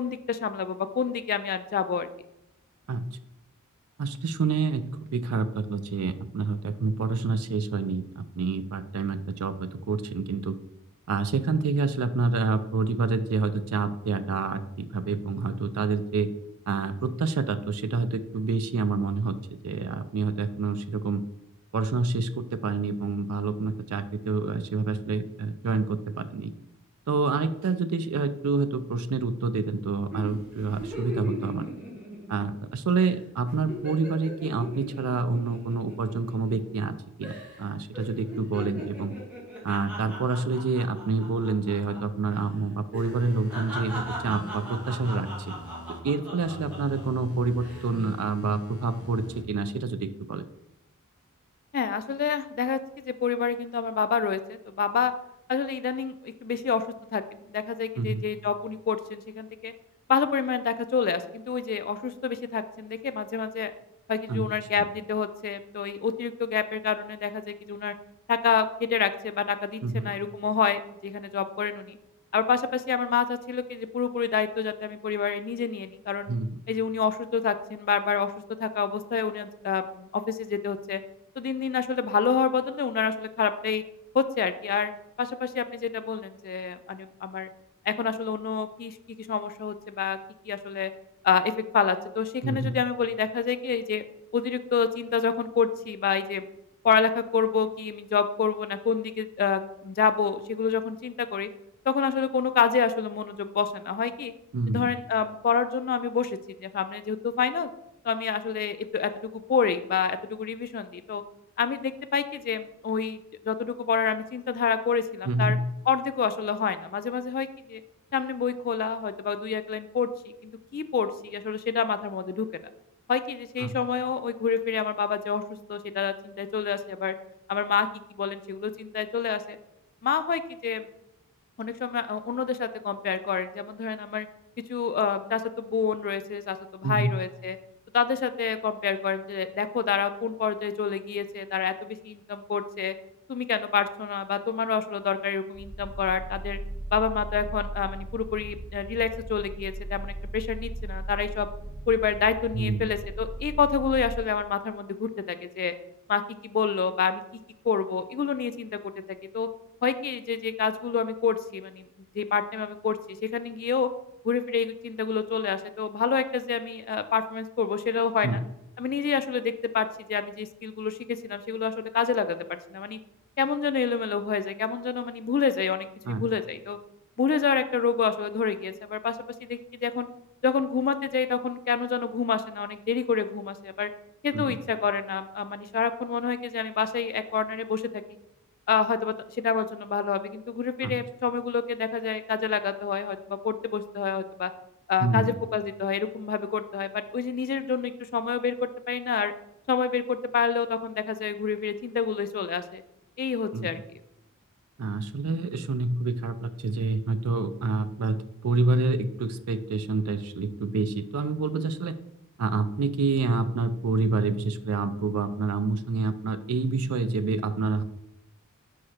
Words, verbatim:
দিকটা সামলাবো বা কোন দিকে আমি আর যাবো আরকি। আচ্ছা। আসলে শুনে খুবই খারাপ লাগলো যে আপনার হয়তো এখনো পড়াশোনা শেষ হয়নি। আপনি পার্ট টাইম একটা জব হয়তো করছেন। কিন্তু আ সেখান থেকে আসলে আপনার আ পরিবারের যে হয়তো চাপ দেয়াটা আর্থিকভাবে এবং হয়তো তাদের যে আ প্রত্যাশাটা তো সেটা হয়তো একটু বেশি আমার মনে হচ্ছে যে আপনি হয়তো এখনো সেরকম পড়াশোনা শেষ করতে পারেননি এবং ভালো কোনো একটা চাকরিতেও আ সেভাবে আসলে আ জয়েন করতে পারেননি। তো আরেকটা যদি সে আ একটু হয়তো প্রশ্নের উত্তর দিতেন তো আরো একটু আ সুবিধা হতো আমার। আ আসলে আপনার পরিবারে কি আপনি ছাড়া অন্য কোনো উপার্জনক্ষম ব্যক্তি আছে কিনা? আ সেটা যদি একটু বলেন এবং আ তারপর আসলে যে আপনি বললেন যে হয়তো আপনার আম্মু বা পরিবারের লোকজন যে হয়তো চাপ বা প্রত্যাশা রাখছে। তো এর ফলে আসলে আপনার কোনো পরিবর্তন আ বা প্রভাব পড়েছে কিনা সেটা যদি একটু বলেন? হ্যাঁ, আসলে দেখা যাচ্ছে কি যে পরিবারে কিন্তু আমার বাবা রয়েছে। তো বাবা আসলে ইদানিং একটু বেশি অসুস্থ থাকেন। দেখা যায় কি হুম, যে, হুম। যে জব উনি করছেন সেখান থেকে ভালো পরিমাণে টাকা চলে আসে। কিন্তু ওই যে অসুস্থ বেশি থাকছেন দেখে মাঝে, মাঝে হয় কি যে উনার আচ্ছা। গ্যাপ দিতে হচ্ছে। তো এই অতিরিক্ত গ্যাপের কারণে দেখা যায় কি যে উনার টাকা কেটে রাখছে বা টাকা হুম, দিচ্ছে হুম। না এরকমও হয় যেখানে জব করেন উনি। আবার পাশাপাশি আমার মা চাচ্ছিল কি যে পুরোপুরি দায়িত্ব যাতে আমি পরিবারের নিজে নিয়ে নিই। কারণ হুম, এই যে উনি অসুস্থ থাকছেন, বারবার অসুস্থ থাকা অবস্থায় উনি আজ আ অফিসে যেতে হচ্ছে। তো দিন, দিন আসলে ভালো হওয়ার বদলে উনার আসলে খারাপটাই হচ্ছে আরকি। আর পাশাপাশি আপনি যেটা বললেন যে, মানে আমার এখন আসলে অন্য কি, কি, কি সমস্যা হচ্ছে বা কি, কি আসলে আ ইফেক্ট ফালাচ্ছে। তো হুম, সেখানে হুম। যদি আমি বলি দেখা যায় কি এই যে অতিরিক্ত চিন্তা যখন করছি বা এই যে পড়ালেখা করব কি আমি জব করব না কোন দিকে আ যাবো সেগুলো যখন চিন্তা করি, তখন আসলে কোন কাজে আসলে মনোযোগ বসে না। হয় কি? যে হুম, ধরেন আ পড়ার জন্য আমি বসেছি যে সামনে যেহেতু ফাইনাল তো আমি আসলে একটু এতটুকু পড়ি বা এতটুকু রিভিশন দিই। তো আমি দেখতে পাই কি যে ওই যতটুকু পড়ার আমি চিন্তাধারা করেছিলাম হুম, তার হুম। অর্ধেকও আসলে হয় না। মাঝে, মাঝে হয় কি যে সামনে বই খোলা হয়তোবা দুই এক লাইন পড়ছি। কিন্তু কি পড়ছি আসলে সেটা মাথার মধ্যে ঢুকে না। হয় কি যে সেই আচ্ছা। সময়েও ওই ঘুরে ফিরে আমার বাবা যে অসুস্থ সেটা চিন্তায় চলে আসে। আবার আমার মা কি, কি বলেন সেগুলো চিন্তায় চলে আসে। মা হয় কি যে অনেক সময় অ অন্যদের সাথে কম্পেয়ার করেন। যেমন ধরেন আমার কিছু আ চাচাতো বোন রয়েছে, চাচাতো হুম, ভাই হুম। রয়েছে। তো তাদের সাথে কম্পেয়ার করেন যে, "দেখো তারা কোন পর্যায়ে চলে গিয়েছে, তারা এত বেশি ইনকাম করছে। তুমি কেন পারছো না? বা তোমারও আসলে দরকার এরকম ইনকাম করার। তাদের বাবা-মা তো এখন আ মানে পুরোপুরি আ রিল্যাক্স এ চলে গিয়েছে। তেমন একটা প্রেশার নিচ্ছে না। তারাই সব পরিবারের দায়িত্ব নিয়ে হুম, ফেলেছে।" তো এই কথাগুলোই আসলে আমার মাথার মধ্যে ঘুরতে থাকে যে, মা কি, কি বলল বা আমি কি, কি করব? এগুলো নিয়ে চিন্তা করতে থাকি। তো হয় কি যে, যে কাজগুলো আমি করছি মানে যে পার্ট টাইম আমি করছি সেখানে গিয়েও ঘুরে ফিরে এই চিন্তাগুলো চলে আসে। তো ভালো একটা যে আমি আ পারফরম্যান্স করব সেটাও হয় হুম, না। আমি নিজেই আসলে দেখতে পারছি যে আমি যে স্কিল গুলো শিখেছিলাম সেগুলো আসলে কাজে লাগাতে পারছি না। মানি কেমন যেন এলোমেলো হয়ে যায়। কেমন যেন মানি ভুলে যাই, অনেক কিছুই ভুলে আচ্ছা। যাই। তো ভুলে যাওয়ার একটা রোগও আসলে ধরে গিয়েছে। আবার পাশাপাশি দেখি যে এখন যখন ঘুমাতে যাই তখন কেন যেন ঘুম আসে না। অনেক দেরি করে ঘুম আসে। আবার হুম, খেতেও হুম, ইচ্ছা করে না। আ মানি সারাক্ষণ মনে হয় কি যে আমি বাসায় এক কর্নারে বসে থাকি। আ হয়তোবা তা সেটা আমার জন্য ভালো হবে। কিন্তু ঘুরে ফিরে আচ্ছা। সময়গুলোকে দেখা যায় কাজে লাগাতে হয়, হয়তোবা পড়তে বসতে হয়, হয়তোবা আ হুম, কাজে ফোকাস দিতে হয়। এরকমভাবে করতে হয়। বাট ওই যে নিজের জন্য একটু সময়ও বের করতে পারি না। আর সময় বের করতে পারলেও তখন দেখা যায় ঘুরে ফিরে চিন্তাগুলোই চলে আসে। এই হচ্ছে হুম। আরকি। আ আসলে শুনে খুবই খারাপ লাগছে যে হয়তো আ আপনার পরিবারের একটু এক্সপেকটেশন টা আসলে একটু বেশি। তো আমি বলব যে আসলে আ আপনি কি আ আপনার পরিবারে বিশেষ করে আব্বু বা আপনার আম্মুর সঙ্গে আপনার এই বিষয়ে যে বে আপনারা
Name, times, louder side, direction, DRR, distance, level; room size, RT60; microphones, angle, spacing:
voice 1, 0.0-2.1 51.7-52.8 53.0-55.1 55.5-56.8 57.1-57.2 57.5-59.7 60.1-63.7 64.1-67.9 68.3-72.0 72.3-76.3 76.7-78.3 78.6-81.0 81.4-83.8 84.1-84.9 85.2-87.5 87.9-90.2 90.5-90.9 91.2-94.0 94.3-96.5 96.8-101.5 101.9-104.3 104.7-107.7 108.0-111.2 111.6-113.2 113.5-115.6 115.9-117.8 118.1-120.1 120.4-122.5 123.1-125.4 125.7-127.1 127.5-129.6 130.0-130.9 131.6-134.3 134.7-137.6 137.9-142.9 143.3-146.6 146.9-151.5 151.9-155.7 156.1-157.2 157.6-158.9 159.3-159.5 159.8-161.9 162.1-163.0 163.2-163.9 164.2-168.4 168.8-173.0 173.4-176.8 177.2-179.2 179.4-180.1 180.4-183.9 184.2-188.0 188.7-194.5 194.9-199.3 199.7-202.8 203.2-204.0, left 6 dB, 40° left, 12 dB, 0.3 m, -28 dB
voice 2, 2.9-3.2 4.0-4.8 5.1-10.6 11.1-16.3 16.7-19.4 19.6-21.2 21.7-26.5 27.1-31.7 32.3-37.3 37.6-39.2 39.6-45.3 46.0-50.5 58.0-58.2 64.3-64.5 69.8-70.1 76.3-76.6 92.4-92.7 104.5-104.9 115.2-115.7 123.6-123.8 136.8-137.1 152.5-152.8 168.2-168.4 176.0-176.2 184.3-184.6 190.8-191.0 195.0-195.3 203.5-203.7 204.8-212.0 212.4-217.8, right 4 dB, 80° right, 12 dB, 0.4 m, -27 dB
sound 1, 30.1-32.6 32.9-33.2 33.5-36.9 37.2-37.6 37.9-42.0 42.3-42.4 42.9-47.0 47.5-47.9, equal, 5° right, 1.7 m, -38 dB
sound 2, 43.0-46.0 46.4-49.4 49.8-49.9, left 1 dB, 75° left, 0.9 m, -42 dB
sound 3, 145.5-154.2, right 1 dB, 50° right, 0.9 m, -37 dB
4.8 x 4.7 x 4.3 m, 0.83 s
head